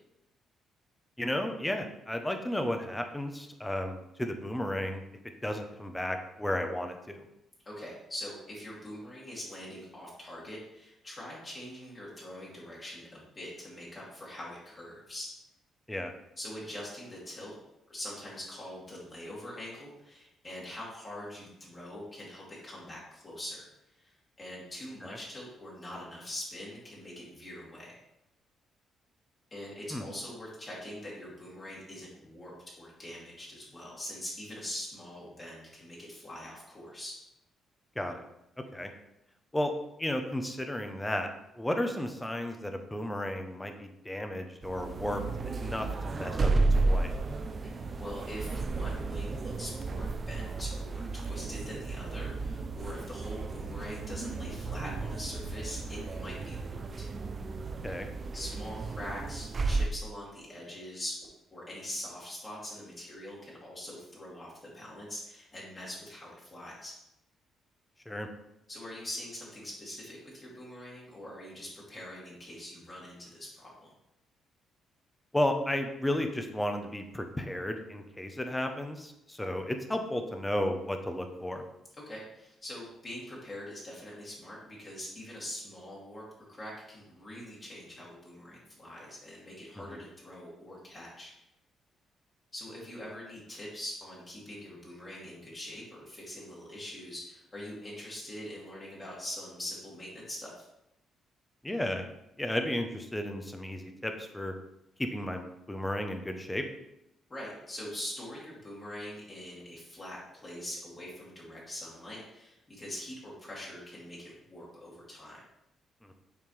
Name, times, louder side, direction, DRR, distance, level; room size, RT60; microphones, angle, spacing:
voice 1, 1.2-5.0 5.4-7.3 15.9-16.1 29.9-30.0 38.0-38.2 38.7-38.9 39.5-39.7 40.0-41.3 41.6-46.5 46.9-47.1 57.8-58.1 68.1-68.3 75.3-81.6 89.9-90.0 101.6-102.0 102.4-104.5 105.0-106.6 116.0-116.1, left 1 dB, 10° left, 5 dB, 0.8 m, -33 dB
voice 2, 7.7-15.3 16.4-17.5 17.9-28.0 29.5-37.1 47.6-56.8 58.3-61.1 61.5-66.9 68.7-73.9 82.0-91.3 92.5-100.7 107.3-115.4, left 1 dB, 30° left, -5 dB, 2.4 m, -43 dB
sound 1, 44.6-59.9, right 3 dB, 40° right, 0.5 m, -33 dB
6.8 x 4.3 x 3.3 m, 0.86 s
cardioid pair, 85°, 0 cm